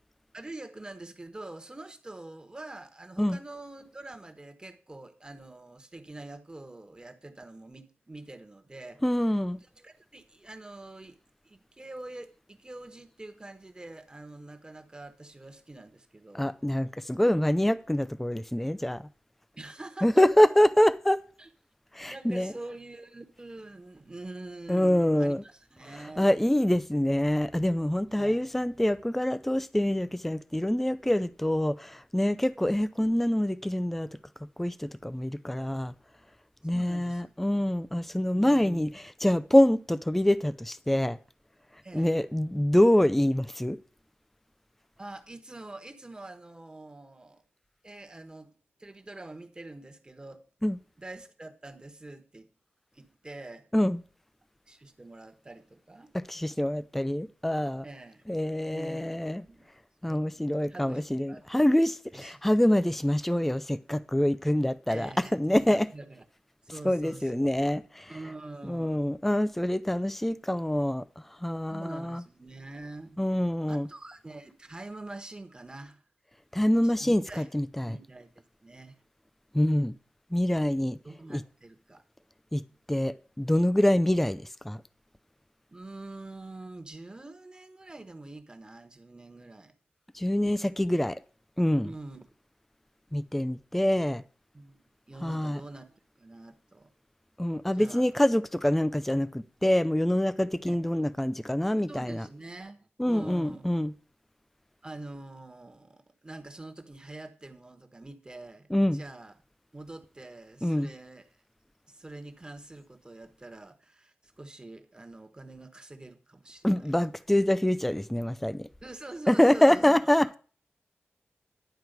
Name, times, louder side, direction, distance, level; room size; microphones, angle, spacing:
voice 1, 0.3-9.0 9.6-11.2 11.4-16.4 19.6-20.5 21.4-21.5 22.1-26.4 28.2-28.5 36.7-37.3 38.3-38.9 41.8-42.1 45.0-47.4 47.8-48.5 48.8-50.4 51.0-52.5 52.9-53.7 54.7-56.1 57.8-58.2 58.7-59.7 60.0-61.7 62.1-62.4 64.9-66.2 66.6-67.5 68.1-69.0 71.7-73.2 73.7-76.0 76.8-77.5 77.8-79.0 81.0-82.0 85.7-89.7 91.8-92.3 94.5-94.8 95.1-96.9 97.7-98.0 100.7-100.9 101.9-103.7 104.8-109.3 109.7-111.4 111.9-116.9 118.8-120.4, right 2 dB, 20° right, 1.2 m, -45 dB
voice 2, 9.0-9.6 16.3-19.1 20.0-21.2 21.9-22.5 24.7-25.4 26.2-34.1 34.6-35.9 36.6-41.2 41.9-43.8 50.6-50.8 53.7-54.0 56.1-57.8 58.3-59.4 60.0-65.9 66.8-68.1 68.6-71.0 71.4-72.2 73.2-73.9 76.5-78.0 79.5-79.9 80.3-81.0 81.3-81.4 82.5-82.6 82.9-84.8 90.1-91.2 91.6-91.9 93.1-94.2 95.2-95.6 97.4-102.2 103.0-103.9 108.7-109.0 110.6-110.9 116.6-118.7 119.3-120.4, left 1 dB, 5° left, 0.4 m, -25 dB
10.5 x 4.7 x 7.9 m
wide cardioid pair, 120°, 4 cm